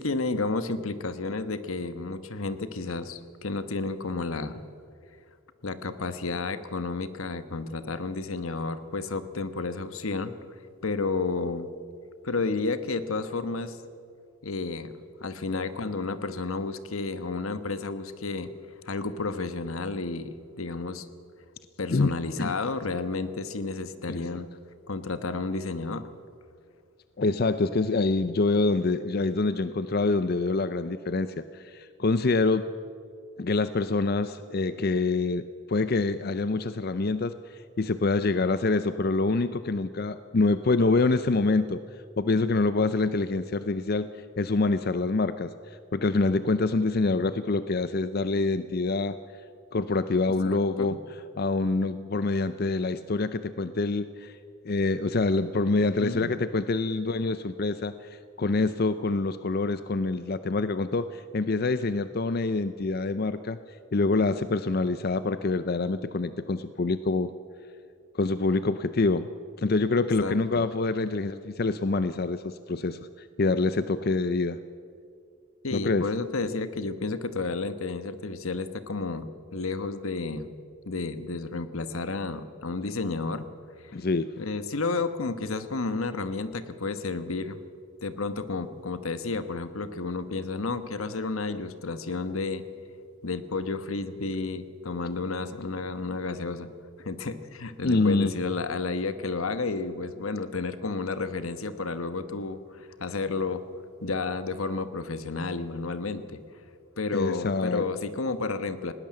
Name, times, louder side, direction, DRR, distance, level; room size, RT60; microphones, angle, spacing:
voice 1, 0.0-4.6 5.6-10.3 10.8-11.7 12.2-13.8 14.4-14.9 15.2-18.5 18.8-21.1 21.8-24.5 24.9-26.1 50.4-51.0 55.8-56.3 70.2-70.6 75.6-80.5 80.9-83.5 83.8-83.9 84.4-87.6 88.0-92.6 93.2-96.7 97.0-103.6 104.0-106.4 107.0-108.9, left 3 dB, 80° left, 11 dB, 1.2 m, -31 dB
voice 2, 24.1-24.4 27.2-32.7 33.4-35.4 35.7-41.8 42.2-44.1 44.4-45.5 45.9-49.2 49.7-51.0 51.4-54.3 54.6-63.6 63.9-67.3 68.1-69.3 69.6-74.6 75.7-76.0 83.9-84.3 97.8-98.3 107.1-107.8, left 3 dB, 45° left, 12 dB, 0.5 m, -26 dB
19.5 x 18.0 x 7.6 m, 2.3 s
head